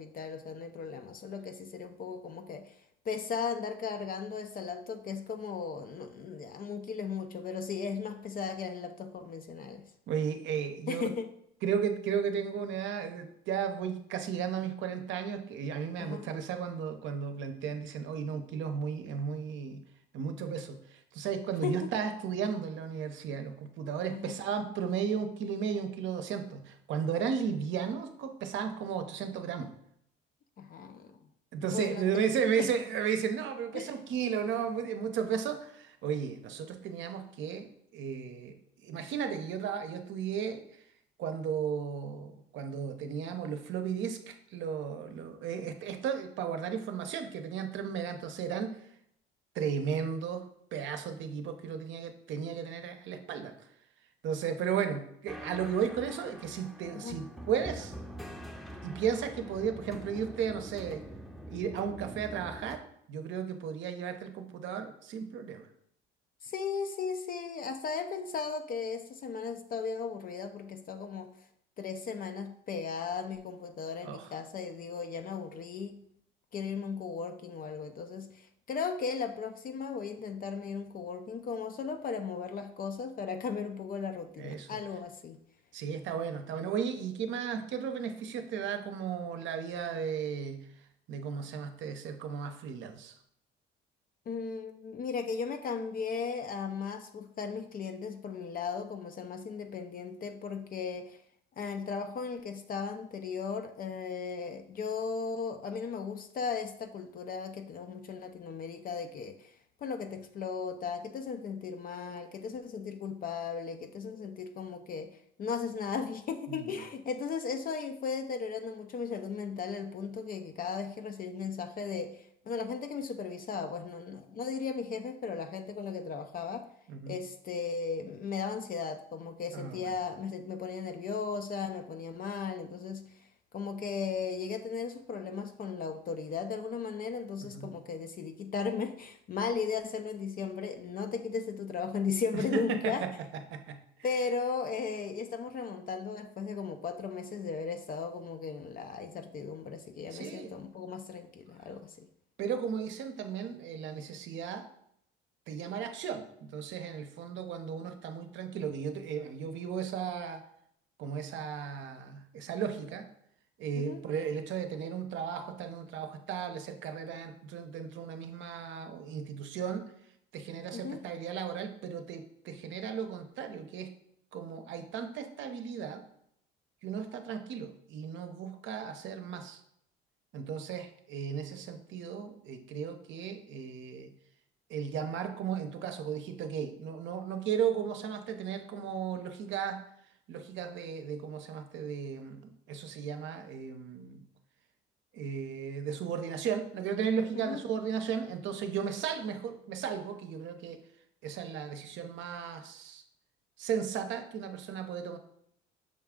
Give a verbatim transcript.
y tal, o sea, no hay problema. Solo que sí sería un poco como que pesada andar cargando esta laptop, que es como, no, ya, un kilo es mucho, pero sí, es más pesada que las laptops convencionales. Oye, eh, yo creo que, creo que tengo una edad, ya voy casi llegando a mis cuarenta años, que a mí me da mucha Ajá, risa cuando, cuando plantean, dicen, oye, no, un kilo es muy, es muy, es mucho peso. Tú sabes, cuando yo estaba estudiando en la universidad, los computadores pesaban promedio un kilo y medio, un kilo doscientos. Cuando eran livianos, co- pesaban como ochocientos gramos. ajá. Entonces Bueno, me dice, me dice, me dice, no, pero pesa un kilo, no, mu- mucho peso. Oye, nosotros teníamos que, eh, imagínate que yo, traba- yo estudié cuando, cuando teníamos los floppy disk, lo- lo- eh, est- esto es para guardar información, que tenían tres megas, entonces eran tremendos pedazos de equipos que uno tenía que, tenía que tener en la espalda. Entonces, pero bueno, que- a lo que voy con eso es que si, te, si ajá. puedes y piensas que podrías, por ejemplo, irte, no sé, ir a un café a trabajar, yo creo que podrías llevarte el computador sin problema. Sí, sí, sí. Hasta he pensado que esta semana he estado bien aburrida porque he estado como tres semanas pegada a mi computadora en mi Oh, casa y digo, ya me aburrí, quiero irme a un coworking o algo. Entonces, creo que la próxima voy a intentarme ir a un coworking como solo para mover las cosas, para cambiar un poco la rutina, eso. algo así. Sí, está bueno, está bueno. Oye, ¿y qué más, qué otros beneficios te da como la vida de, de cómo se llama este, de ser como más freelance? Mm, Mira, que yo me cambié a más buscar mis clientes por mi lado, como ser más independiente, porque eh, el trabajo en el que estaba anterior, eh, yo, a mí no me gusta esta cultura que tenemos mucho en Latinoamérica de que, bueno, que te explota, que te hacen sentir mal, que te hacen sentir culpable, que te hacen sentir como que no haces nada bien. Mm. Entonces eso ahí fue deteriorando mucho mi salud mental al punto que, que cada vez que recibí un mensaje de bueno, la gente que me supervisaba, pues no, no, no diría mis jefes, pero la gente con la que trabajaba, Ujú. este, me daba ansiedad, como que Ah, bueno. sentía, me, se- me ponía nerviosa, me ponía mal, entonces como que llegué a tener esos problemas con la autoridad de alguna manera, entonces Ujú. como que decidí quitarme, mala idea hacerlo en diciembre, no te quites de tu trabajo en diciembre nunca, pero eh, ya estamos remontando después de como cuatro meses de haber estado como que en la incertidumbre, así que ya me siento un Sí, poco más tranquila, algo así. pero como dicen también, eh, la necesidad te llama a la acción. Entonces, en el fondo, cuando uno está muy tranquilo, que yo, te- eh, yo vivo esa, como esa, esa lógica, eh, por el hecho de tener un trabajo, estar en un trabajo estable, hacer carrera dentro, dentro de una misma institución, te genera cierta Ujú, estabilidad laboral, pero te, te genera lo contrario, que es como hay tanta estabilidad que uno está tranquilo y no busca hacer más. Entonces, eh, en ese sentido, eh, creo que eh, el llamar, como en tu caso, como dijiste, ok, no, no, no quiero, ¿cómo se llamaste?, tener como lógicas, lógicas de, de, ¿cómo se llamaste?, de, mm, eso se llama, eh, eh, de subordinación, no quiero tener lógicas de ujú. subordinación, entonces yo me salgo, mejor me salgo, que yo creo que esa es la decisión más sensata que una persona puede tomar.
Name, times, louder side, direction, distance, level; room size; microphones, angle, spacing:
voice 1, 0.0-2.7 3.1-9.9 10.9-11.3 16.0-16.3 21.6-21.9 24.1-24.3 30.6-31.2 31.6-32.3 32.6-32.7 33.7-33.9 56.9-57.2 66.4-71.3 71.8-76.0 76.5-85.4 94.3-101.2 101.6-109.5 109.8-126.7 127.1-133.1 133.5-143.0 144.0-152.1 163.8-164.0 170.7-171.0 197.3-197.6, left 5 dB, 45° left, 0.5 m, -36 dB
voice 2, 10.1-11.1 11.6-19.8 20.1-29.7 31.5-38.6 38.8-40.6 41.2-48.8 49.5-53.5 54.2-57.9 58.8-61.0 61.5-62.8 63.1-65.7 74.0-74.3 84.4-84.8 85.7-90.7 91.1-93.2 116.5-116.8 126.9-127.2 129.5-129.9 137.4-137.7 142.3-143.1 143.5-143.8 150.1-150.6 152.4-154.7 155.5-160.4 161.0-163.1 163.6-169.9 170.3-173.9 174.3-176.0 176.8-179.6 180.3-184.1 184.7-189.8 190.3-194.2 195.1-200.8 201.2-203.0 203.6-205.2, right 7 dB, 65° right, 0.7 m, -35 dB
sound 1, 55.3-62.8, equal, ahead, 0.7 m, -45 dB
6.4 x 2.4 x 3.6 m
supercardioid pair, 85°, 21 cm